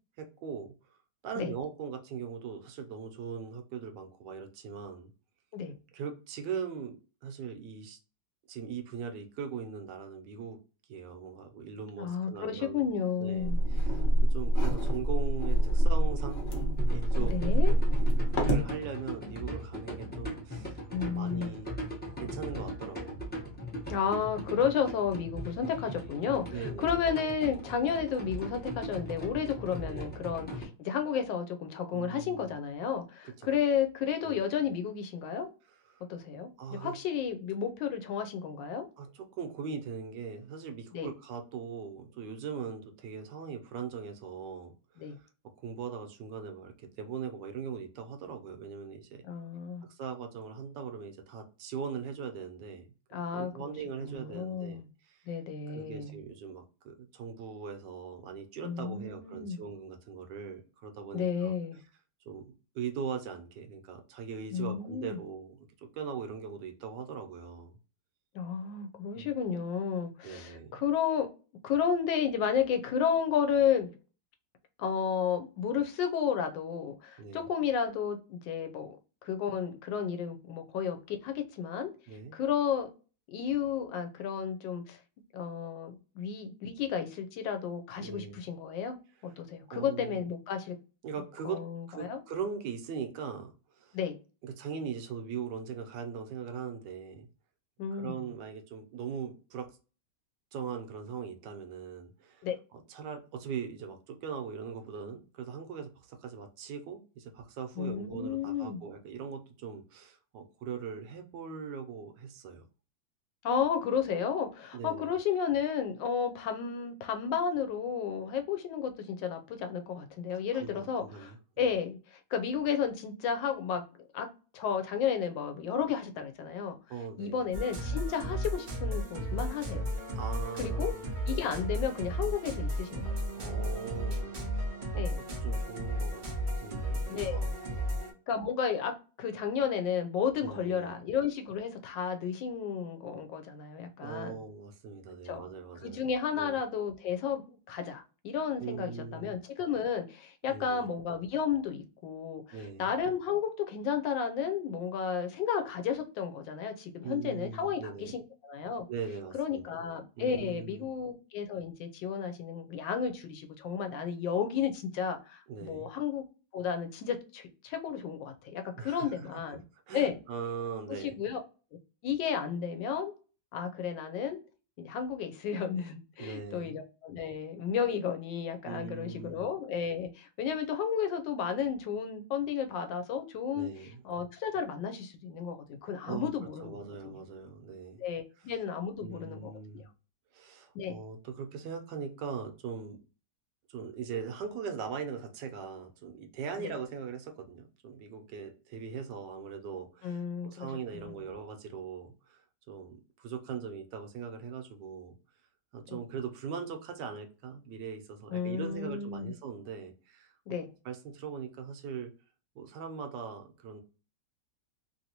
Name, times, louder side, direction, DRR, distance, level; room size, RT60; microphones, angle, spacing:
voice 1, 0.2-0.7 1.2-5.1 5.9-8.0 8.5-10.6 10.9-12.9 13.2-14.0 14.3-16.4 16.9-17.3 18.5-21.7 22.2-23.2 26.5-27.0 29.8-30.3 31.9-32.5 33.2-33.6 34.2-34.4 35.9-36.0 36.6-37.0 39.0-45.1 45.6-49.2 49.8-52.8 53.3-55.3 55.7-61.5 62.3-67.8 69.1-69.3 70.2-70.8 77.2-77.5 82.1-82.4 88.0-88.4 89.7-90.3 91.0-91.6 91.9-94.0 94.4-97.3 97.9-99.7 100.5-102.5 102.7-112.6 114.7-115.2 120.3-121.7 126.9-127.5 130.2-131.5 133.4-134.7 134.9-136.2 136.6-137.6 140.4-141.0 144.0-146.0 146.3-146.6 148.6-149.4 150.5-150.9 152.5-152.9 157.0-158.1 158.9-159.6 160.2-160.9 165.5-165.9 168.8-171.1 176.2-176.8 178.6-179.4 183.5-184.0 186.0-186.3 186.6-188.0 188.4-188.5 189.0-189.9 190.3-193.0 193.7-205.2 205.7-210.3 210.8-212.1 212.5-213.8, right 6 dB, 80° right, 6 dB, 1.3 m, -40 dB
voice 2, 12.0-13.6 17.3-17.7 20.9-21.5 23.9-35.5 36.1-38.9 40.9-41.1 45.0-45.2 49.3-49.9 53.1-53.7 54.0-54.9 55.3-56.1 58.6-59.6 61.1-61.8 64.5-65.2 68.3-71.3 71.6-73.9 74.8-79.0 79.2-81.9 82.3-82.9 83.3-85.0 85.3-89.0 89.2-90.8 91.4-92.2 93.9-94.2 97.8-98.3 102.4-102.6 107.8-108.8 113.4-123.8 124.1-124.3 124.5-126.8 127.2-129.9 130.6-130.9 131.3-133.0 134.9-135.2 137.1-137.4 138.3-144.4 145.2-145.4 145.8-158.9 159.3-166.2 166.5-169.6 169.9-170.2 171.0-171.4 172.0-173.1 173.5-174.4 174.8-183.7 184.0-187.2 188.0-189.8 190.7-191.0 196.6-196.7 200.0-201.2 205.9-206.0 208.3-209.3 210.5-210.7, left 7 dB, 85° left, 7 dB, 1.3 m, -32 dB
sound 1, 13.4-18.7, right 1 dB, 55° left, 1.0 m, -25 dB
sound 2, 16.8-30.6, equal, 10° left, 0.5 m, -39 dB
sound 3, 127.5-138.1, equal, 55° right, 0.5 m, -34 dB
3.2 x 2.7 x 2.8 m, 0.34 s
omnidirectional pair, 1.9 m